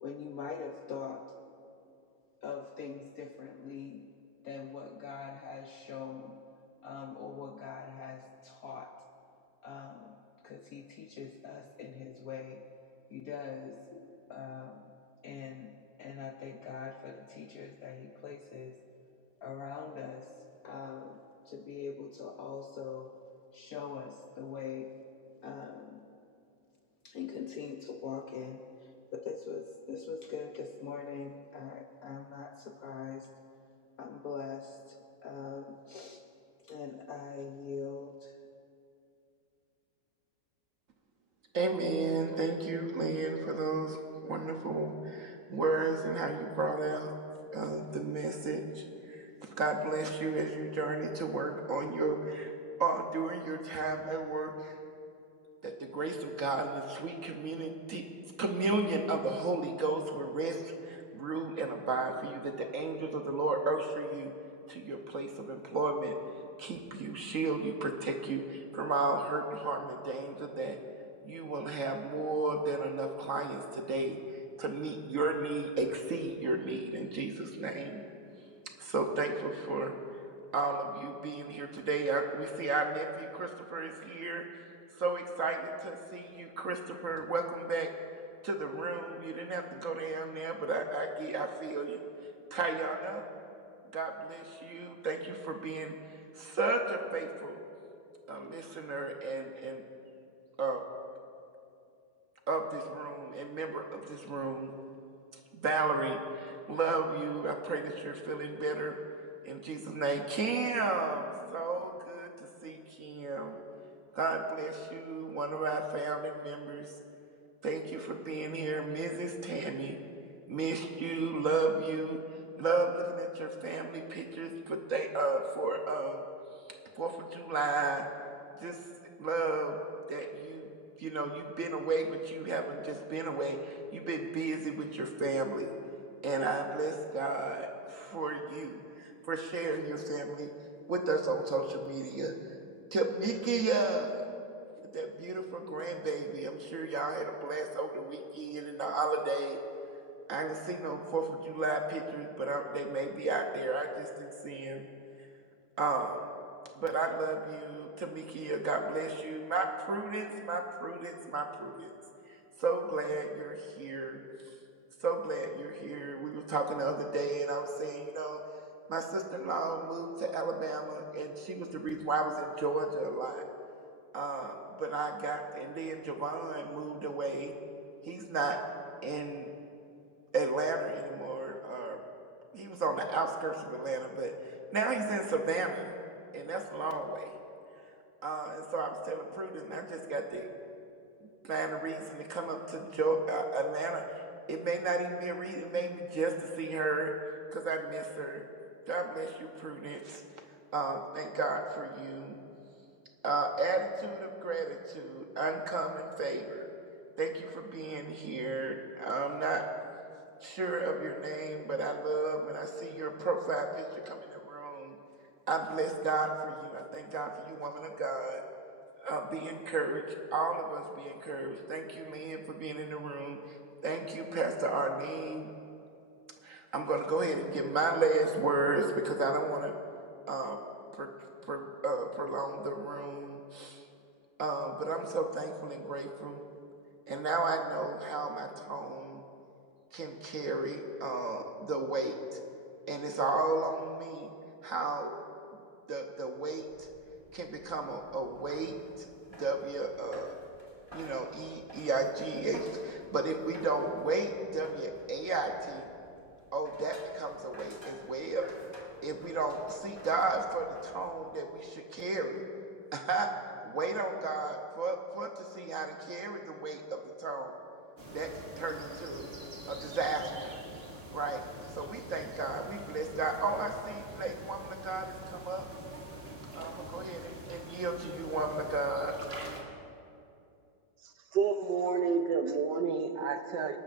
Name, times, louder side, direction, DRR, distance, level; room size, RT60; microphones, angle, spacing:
voice 1, 0.0-1.4 2.4-4.1 4.4-6.4 6.8-9.0 9.6-10.2 10.4-12.6 13.1-14.9 15.2-18.8 19.4-20.3 20.6-23.1 23.5-25.0 25.4-26.1 27.0-33.3 34.0-36.2 36.6-38.4, left 6 dB, 70° left, 6 dB, 0.9 m, -43 dB
voice 2, 41.5-47.1 47.5-52.5 52.8-54.8 55.6-58.0 58.4-64.3 64.7-66.1 66.6-70.8 71.2-78.0 78.8-79.9 80.5-84.4 85.0-87.9 88.4-92.0 92.5-93.2 93.9-97.6 98.3-99.8 100.6-100.8 102.5-104.7 105.5-109.0 109.4-113.6 114.1-116.9 117.6-120.0 120.5-122.2 122.6-126.2 126.9-128.0 128.6-128.8 129.2-129.8 130.1-130.7 131.0-135.7 136.2-140.5 140.9-142.6 142.9-144.3 144.8-149.6 150.3-154.9 155.8-156.2 156.8-161.9 162.6-164.2 165.0-168.4 168.9-173.4 174.1-177.5 178.0-178.6 179.0-179.5 180.3-182.0 182.5-185.9 186.3-187.3 188.2-190.5 191.4-194.2 194.5-197.1 197.5-198.4 198.9-200.2 200.7-202.4 203.2-206.7 207.2-209.6 210.4-215.0 215.5-218.4 219.0-223.6 223.8-225.5 226.4-229.7 230.3-230.6 230.9-231.1 231.4-233.8 234.4-236.4 237.1-239.2 239.9-242.2 242.9-244.3 244.6-245.1 245.9-246.9 247.3-250.3 250.9-255.9 256.5-258.5 259.0-262.4 262.9-263.3 263.6-267.5 268.1-269.2 269.7-270.6 271.1-271.4 271.7-275.7 276.5-279.1, right 3 dB, 55° right, 4 dB, 1.0 m, -34 dB
sound 1, 246.6-261.4, right 1 dB, 20° right, 2.1 m, -53 dB
sound 2, 268.0-279.6, right 1 dB, 35° right, 1.5 m, -45 dB
voice 3, 281.3-283.8, right 5 dB, 70° right, 7 dB, 1.3 m, -30 dB
27.0 x 12.0 x 2.5 m, 2.6 s
omnidirectional pair, 2.0 m